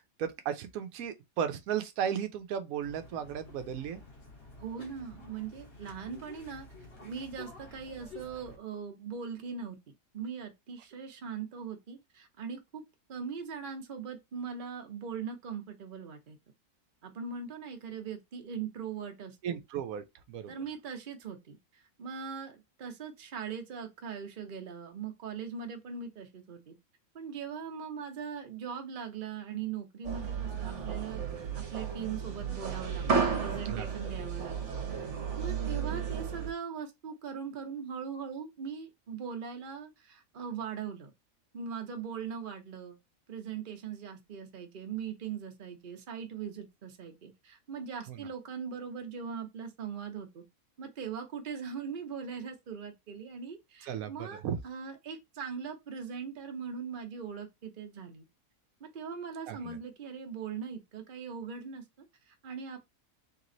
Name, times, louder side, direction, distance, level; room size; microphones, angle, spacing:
voice 1, 0.0-4.0 19.4-20.5 33.7-33.9 48.1-48.2 53.9-54.6 59.5-59.8, right 8 dB, 80° right, 1.1 m, -35 dB
sound 1, 2.8-8.6, left 3 dB, 55° left, 1.3 m, -51 dB
voice 2, 4.6-6.7 7.0-12.8 13.1-16.4 17.0-19.6 20.5-26.7 27.1-34.9 35.4-41.1 41.5-43.0 43.3-50.4 50.8-58.2 58.8-61.8 62.3-62.8, right 6 dB, 40° right, 0.9 m, -40 dB
sound 2, 30.0-36.5, right 6 dB, 55° right, 1.3 m, -33 dB
3.3 x 3.1 x 3.8 m
omnidirectional pair, 1.5 m